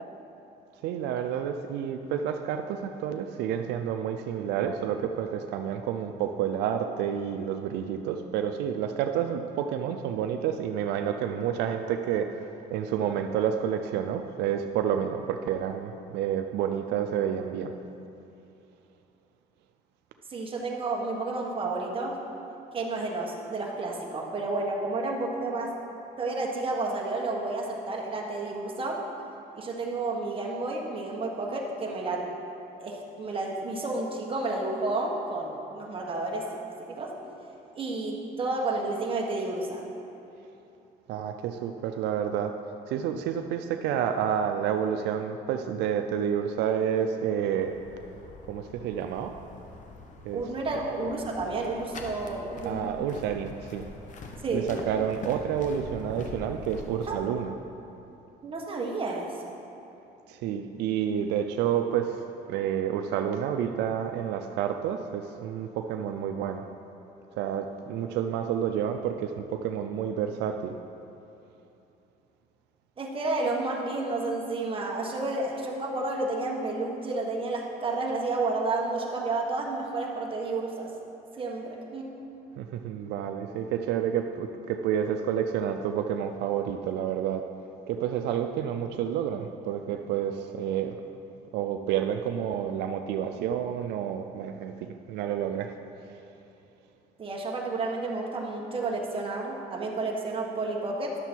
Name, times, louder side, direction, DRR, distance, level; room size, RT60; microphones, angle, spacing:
voice 1, 0.8-17.7 41.1-42.6 42.9-47.7 48.5-49.4 50.2-50.4 52.7-53.8 54.5-57.5 60.3-62.2 62.5-66.6 67.4-70.8 82.6-87.4 87.9-91.0 91.5-95.7, right 9 dB, 85° right, 6 dB, 0.5 m, -29 dB
voice 2, 20.3-22.2 22.7-25.7 26.2-29.0 29.5-32.3 32.8-36.4 36.8-37.1 37.7-39.8 50.3-52.8 54.4-54.7 57.1-57.2 58.4-59.3 73.0-80.9 81.4-82.1 97.2-101.1, right 3 dB, 30° right, -1 dB, 1.5 m, -31 dB
sound 1, 47.6-57.2, left 3 dB, 45° left, 1.1 m, -44 dB
11.0 x 6.8 x 4.5 m, 2.9 s
cardioid pair, 110°, 17 cm